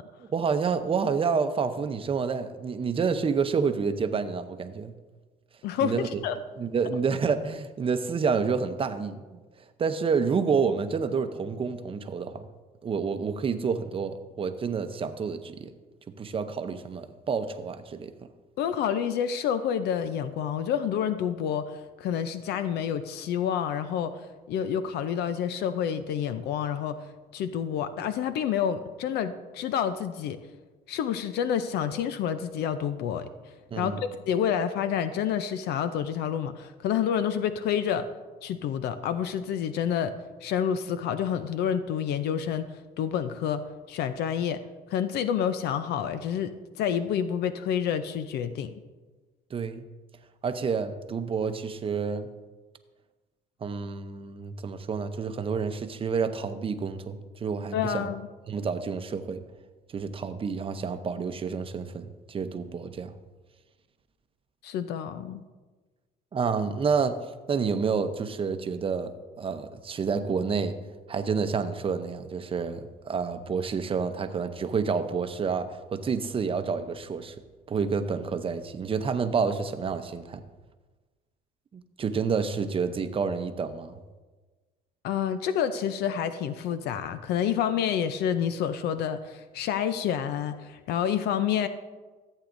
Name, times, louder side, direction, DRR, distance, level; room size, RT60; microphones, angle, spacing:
voice 1, 0.2-4.9 5.8-6.1 6.6-9.4 9.8-12.5 12.8-15.7 16.2-18.1 33.7-34.0 49.5-49.8 50.4-52.3 53.6-58.1 58.5-59.4 59.9-63.1 66.3-67.2 67.5-69.1 69.4-70.8 71.1-77.3 77.7-80.4 81.7-84.0, right 5 dB, 35° right, 9 dB, 0.7 m, -29 dB
voice 2, 5.6-5.9 6.2-6.4 18.6-27.0 27.3-30.4 30.9-33.3 33.8-38.1 38.4-40.1 40.4-42.7 43.0-43.6 43.9-44.6 44.9-48.7 57.7-58.2 64.6-65.4 85.0-91.7, left 8 dB, 75° left, 11 dB, 0.6 m, -28 dB
14.5 x 8.3 x 2.6 m, 1.3 s
cardioid pair, 110°, 17 cm